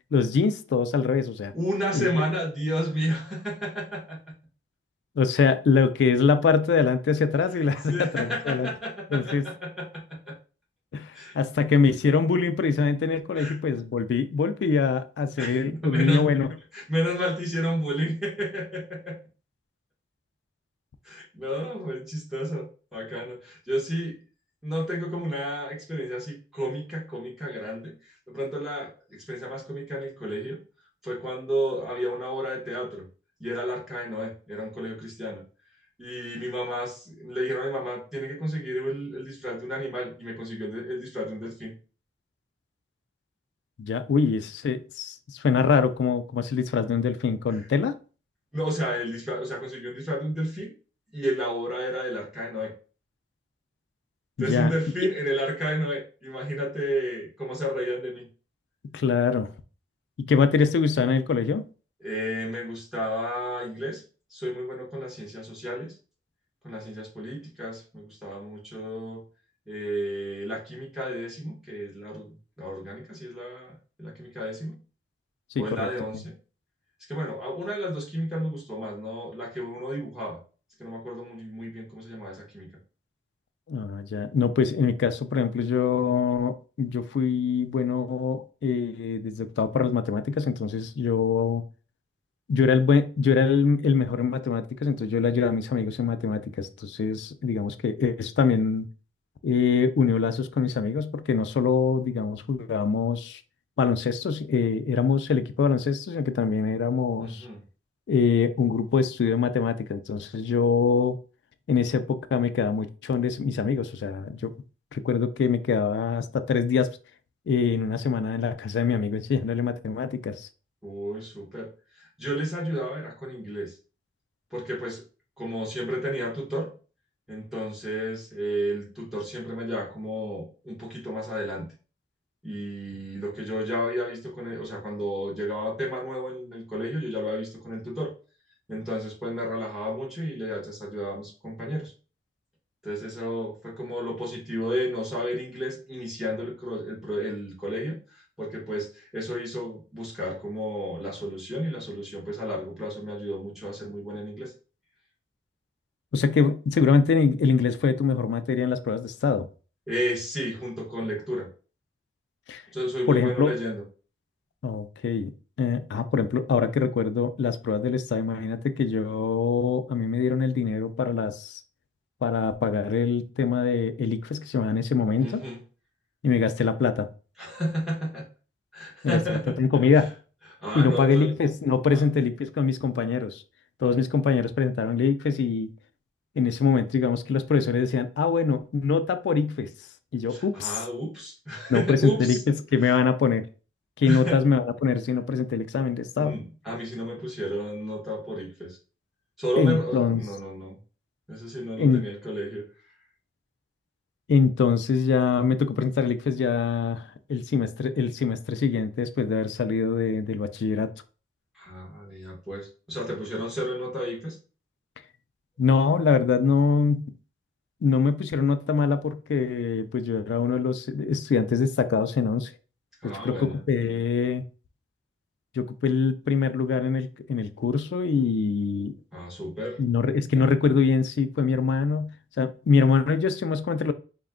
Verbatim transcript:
Los jeans todos al revés, o sea, Una semana, Dios mío. o sea, lo que es la parte de adelante hacia atrás y la Sí. de atrás hacia adelante. Entonces, hasta que me hicieron bullying precisamente en el colegio, pues volví, volví a, a ser el- un niño Menos, bueno. menos mal te hicieron bullying. No, fue chistoso, bacano. Yo sí no tengo como una experiencia así cómica, cómica grande. De pronto la experiencia más cómica en el colegio fue cuando había una obra de teatro y era el Arca de Noé, era un colegio cristiano. Y mi mamá, s- le dijeron a mi mamá, tiene que conseguir el, el disfraz de un animal y me consiguió el, de- el disfraz de un delfín. Ya, uy, ese s- suena raro, como, como es el disfraz de un delfín con tela. No, o sea, el disfraz, o sea, consiguió un disfraz de un delfín y en la obra era del Arca de Noé. Entonces un Ya, delfín y- en el Arca de Noé. Imagínate cómo se reían de mí. claro. ¿Y qué materias te gustaban en el colegio? Eh, me gustaba inglés, soy muy bueno con las ciencias sociales, con las ciencias políticas, me gustaba mucho eh, la química de décimo, que es la, or- la orgánica, sí es la, la química de décimo, Sí, o es la de correcto. Sí. once. Es que bueno, a- una de las dos químicas me gustó más, ¿no? La que uno dibujaba, es que no me acuerdo muy, muy bien cómo se llamaba esa química. Ah, ya. No, pues en mi caso, por ejemplo, yo, yo fui bueno eh, desde octavo para las matemáticas, entonces yo, yo era el buen, yo era el, el mejor en matemáticas, entonces yo le ayudaba a mis amigos en matemáticas. Entonces, digamos que eso también eh, unió lazos con mis amigos, porque no solo, digamos, jugábamos baloncestos, eh, éramos el equipo de baloncesto, sino que también éramos Ujú. eh, un grupo de estudio de matemáticas. Entonces yo en esa época me quedaba mucho donde mis amigos, o sea, yo recuerdo que me quedaba hasta tres días eh, en una semana en la casa de mi amigo enseñándole matemáticas. Uy, súper. Yo les ayudaba, era con inglés. Porque pues como siempre tenía tutor, entonces eh, el tutor siempre me llevaba como un poquito más adelante. Y lo que yo ya había visto con él, o sea, cuando llegaba tema nuevo en el colegio, yo ya lo había visto con el tutor. Entonces pues me relajaba mucho y le ya ayudaba a mis compañeros. Entonces eso fue como lo positivo de no saber inglés iniciando el, cro- el pro- el colegio, porque pues eso hizo buscar como la solución y la solución pues a largo plazo me ayudó mucho a ser muy buena en inglés. O sea que seguramente el inglés fue tu mejor materia en las pruebas de estado. Eh, sí, junto con lectura. Yo soy muy Por bueno ejemplo, leyendo. ok. Eh, ah, por ejemplo, ahora que recuerdo las pruebas del Estado, imagínate que yo, a mí me dieron el dinero para las, para pagar el tema de el ICFES que se llamaba en ese momento Ujú. y me gasté la plata. Me gasté la plata en comida y Ah, no no, pagué el tú. ICFES, no Ah, presenté el ICFES con mis compañeros. Todos mis compañeros presentaron el ICFES y en ese momento, digamos que los profesores decían, ah, bueno, nota por ICFES. Y yo, ah, ups, ups. no presenté el Ups. ICFES, ¿qué me van a poner? ¿Qué notas me van a poner si no presenté el examen de Estado? Mm, A mí sí no me pusieron nota por ICFES. Solo me... No, Entonces, no, no. Eso sí no lo tenía en, el colegio. entonces ya me tocó presentar el ICFES ya el semestre, el semestre siguiente después de haber salido de- del bachillerato. Ah, ya pues. O sea, ¿te pusieron cero en nota de ICFES? No, la verdad no, no me pusieron nota mala porque pues yo era uno de los estudiantes destacados en once. De hecho, Ah, creo que bueno. ocupé, yo ocupé el primer lugar en el, en el curso y, Ah, y súper. no, re- es que no recuerdo bien si fue mi hermano. O sea, mi hermano y yo estuvimos como entre los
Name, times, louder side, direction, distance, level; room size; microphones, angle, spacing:
voice 1, 0.1-1.5 1.9-2.2 5.2-8.7 9.1-9.4 10.9-16.5 43.8-48.0 54.4-54.7 58.9-59.5 60.2-61.7 75.6-75.7 83.7-91.6 92.5-98.9 99.4-103.4 103.8-107.5 108.1-111.2 111.7-114.5 114.9-116.9 117.5-120.5 156.1-159.5 162.5-162.6 163.1-163.5 164.6-171.6 172.2-175.4 176.2-177.1 179.0-179.2 179.6-180.1 180.7-183.4 183.8-185.7 186.4-189.7 190.1-190.8 191.7-193.5 194.0-196.4 199.6-200.2 201.8-202.1 204.3-207.0 207.3-210.9 215.6-217.1 217.8-222.5 223.0-224.4 225.6-228.9 229.8-233.9, left 5 dB, 85° left, 0.3 m, -24 dB
voice 2, 1.5-4.2 7.9-10.3 11.1-11.4 13.4-13.6 15.4-16.3 16.7-19.2 21.0-24.2 24.6-30.6 31.0-33.1 33.4-35.4 36.0-41.7 47.5-47.6 48.5-50.7 51.1-52.7 54.4-58.3 62.0-64.0 64.3-65.9 66.6-69.2 69.7-74.8 75.6-76.3 77.1-80.4 80.8-82.7 107.2-107.6 120.8-121.7 122.0-123.7 124.5-125.0 125.4-126.7 127.3-131.7 132.4-138.1 138.7-141.9 142.8-154.5 159.9-161.5 162.7-163.8 175.2-175.6 177.4-178.3 178.7-179.5 180.6-181.3 181.9-182.0 190.3-192.4 192.8-192.9 194.0-194.4 196.2-198.8 199.4-200.8 201.3-202.6 211.5-214.4 223.0-223.6 229.1-229.8, equal, ahead, 1.1 m, -32 dB
4.1 x 2.2 x 3.6 m
head